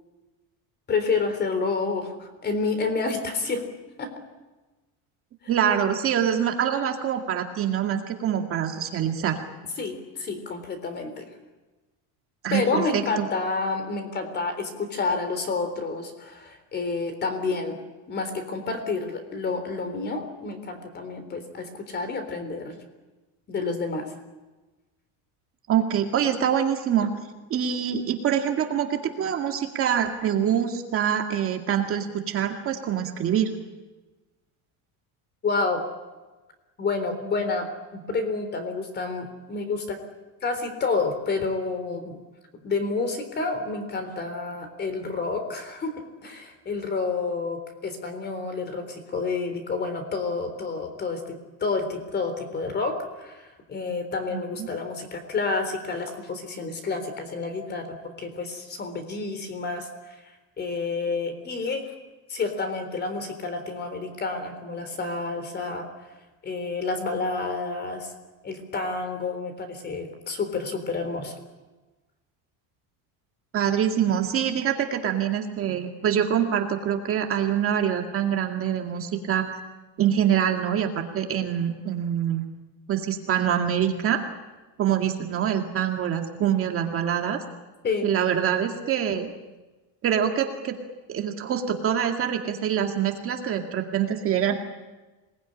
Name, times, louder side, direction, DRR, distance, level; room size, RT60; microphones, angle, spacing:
voice 1, 0.9-3.7 4.0-4.1 9.8-11.3 12.5-17.8 18.1-22.8 23.5-24.1 35.4-35.8 36.8-37.7 38.1-40.0 40.4-42.2 42.6-45.9 46.2-60.1 60.6-61.8 62.3-65.9 66.4-68.1 68.4-71.4 87.8-88.1, left 4 dB, 25° left, 8 dB, 3.7 m, -29 dB
voice 2, 5.5-9.4 12.4-13.3 25.7-27.1 27.5-33.5 54.3-54.4 73.5-79.4 80.0-82.4 82.9-84.2 84.8-87.4 88.0-89.3 90.0-90.8 91.1-94.5, right 9 dB, 35° right, 4 dB, 2.2 m, -25 dB
27.0 x 20.0 x 9.9 m, 1.2 s
cardioid pair, 175°, 39 cm